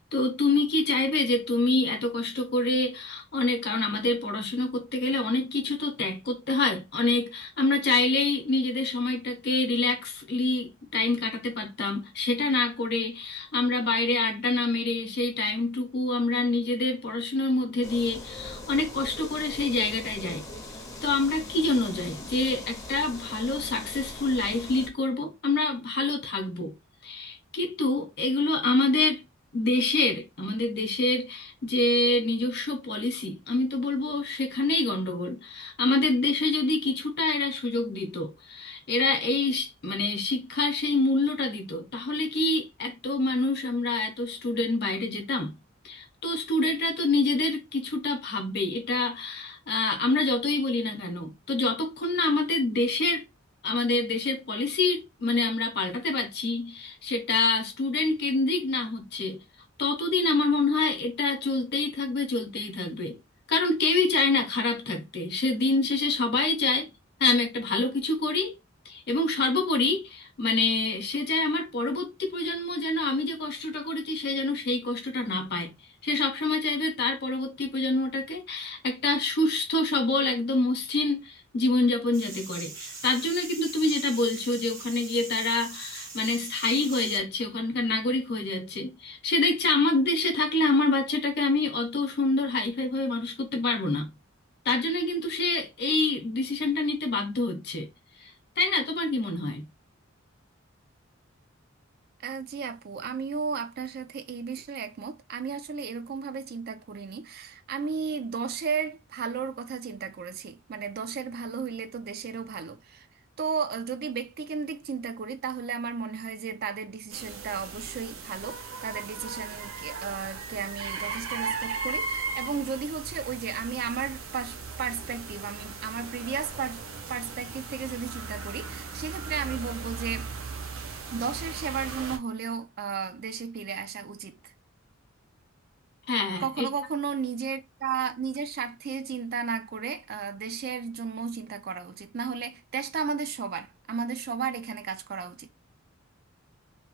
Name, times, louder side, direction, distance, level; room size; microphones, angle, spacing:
voice 1, 0.1-20.5 21.0-26.7 27.0-29.2 29.5-45.5 45.8-53.2 53.6-59.4 59.8-63.2 63.5-66.9 67.2-68.5 68.9-75.7 76.0-94.1 94.6-97.9 98.2-98.3 98.6-99.7 136.1-136.7, left 2 dB, 55° left, 0.8 m, -26 dB
sound 1, 17.8-24.9, left 1 dB, 15° left, 0.6 m, -41 dB
sound 2, 82.1-87.2, right 4 dB, 70° right, 1.2 m, -41 dB
voice 2, 102.2-113.1 113.4-126.8 127.1-130.3 131.1-134.4 136.4-145.5, right 6 dB, 50° right, 0.3 m, -34 dB
sound 3, 117.1-132.2, right 4 dB, 90° right, 0.6 m, -37 dB
2.9 x 2.2 x 2.9 m
head